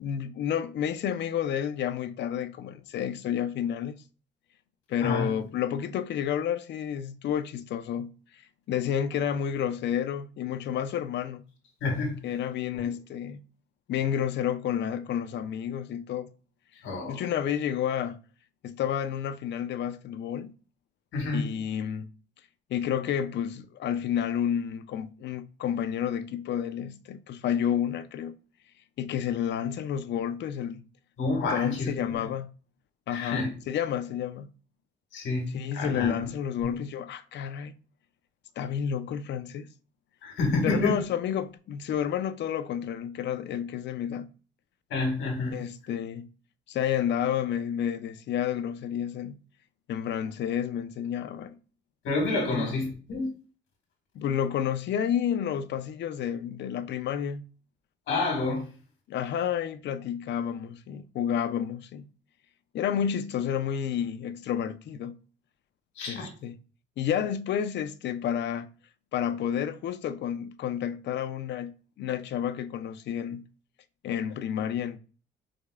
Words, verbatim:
No, me hice amigo de él ya muy tarde, como en sexto, ya finales. Ah, Pero lo poquito que llegué a hablar sí estuvo chistoso. Decían que era muy grosero y mucho más su hermano, que era bien, este, bien grosero con la, con los amigos y todo. De hecho, oh. una vez llegó a, estaba en una final de básquetbol y, y creo que pues al final un, com- un compañero de equipo del este, pues falló una, creo. Y que se le lanzan los golpes, el No Tom se manches. llamaba. Ajá, se llama, se llama. Sí, Sí, se le ala. lanzan los golpes. Yo, ah, caray, está bien loco el francés. Pero no, su amigo, su hermano, todo lo contrario, el que era, el que es de mi edad. Este, o sea, ahí andaba, me, me decía groserías en, en francés, me enseñaba. ¿Pero dónde lo Y conociste? pues lo conocí ahí en los pasillos de, de la primaria. Ah, güey. Ajá, y platicábamos y jugábamos y, y era muy chistoso, era muy extrovertido. Este, y ya después, este, para, para poder justo con- contactar a una, una chava que conocí en, en primaria, en,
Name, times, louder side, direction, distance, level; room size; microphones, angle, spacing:
voice 1, 0.0-3.9 4.9-8.4 8.7-11.4 12.2-13.4 13.9-16.3 17.1-18.2 18.6-20.5 21.3-22.1 22.7-28.4 29.0-30.8 31.5-32.5 33.1-34.5 35.5-37.7 38.6-39.7 40.6-44.3 45.5-46.3 46.7-49.4 49.9-51.6 52.5-52.7 54.1-57.4 59.1-62.1 62.7-65.2 66.1-66.6 67.0-68.7 69.1-73.4 74.0-75.0, left 9 dB, 65° left, 0.4 m, -30 dB
voice 2, 5.0-5.3 11.8-12.1 16.8-17.1 21.1-21.5 31.2-31.9 33.1-33.5 35.1-35.5 35.7-36.2 36.6-36.7 40.2-41.0 44.9-45.5 52.0-53.3 58.1-58.6 66.0-66.3, left 3 dB, 85° left, 1.6 m, -28 dB
4.9 x 2.1 x 2.3 m
cardioid pair, 90°, 20 cm